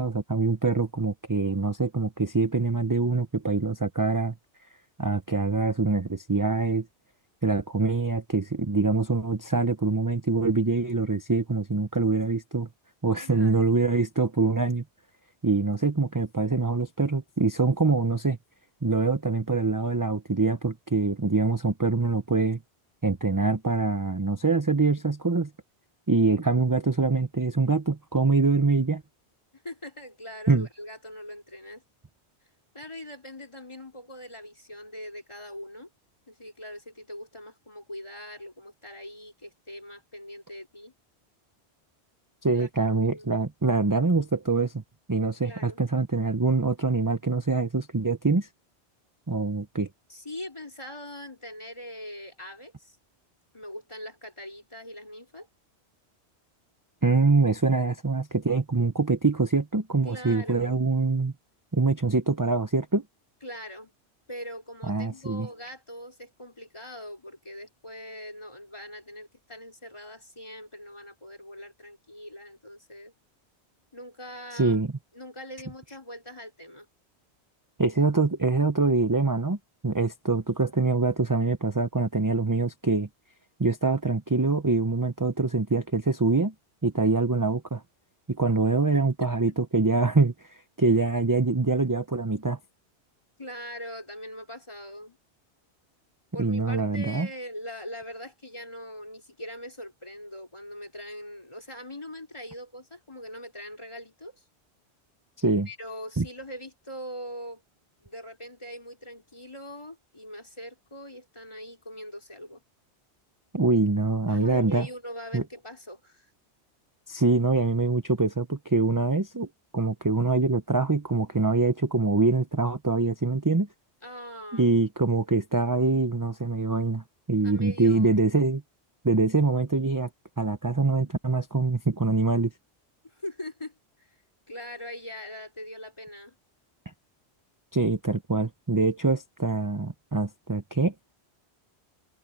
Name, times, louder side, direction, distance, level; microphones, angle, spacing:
voice 1, 0.0-4.3 5.0-6.9 7.4-12.7 13.0-14.8 15.4-18.4 18.8-22.6 23.0-25.5 26.1-29.0 30.5-30.7 42.4-44.8 45.1-48.5 49.3-49.9 57.0-61.3 61.7-63.0 64.9-65.5 74.5-74.9 77.8-79.6 79.8-83.1 83.6-86.5 86.8-87.8 88.3-92.6 96.4-97.3 105.4-105.7 106.2-106.3 113.5-114.9 115.3-115.4 117.1-123.7 124.5-128.6 129.0-130.1 130.4-132.5 137.7-141.1, right 3 dB, 20° right, 0.8 m, -24 dB
voice 2, 13.2-13.8 29.5-31.8 32.7-35.9 36.3-40.9 42.5-43.3 45.4-45.8 50.1-53.0 53.5-55.5 60.0-60.8 63.4-63.9 64.3-73.1 73.9-74.8 75.1-76.9 89.2-89.3 93.4-95.2 96.3-104.4 105.7-107.6 108.0-112.6 114.3-116.3 124.0-124.7 127.4-128.1 133.0-134.1 134.5-136.4, equal, 25° left, 4.2 m, -41 dB
omnidirectional pair, 1.1 m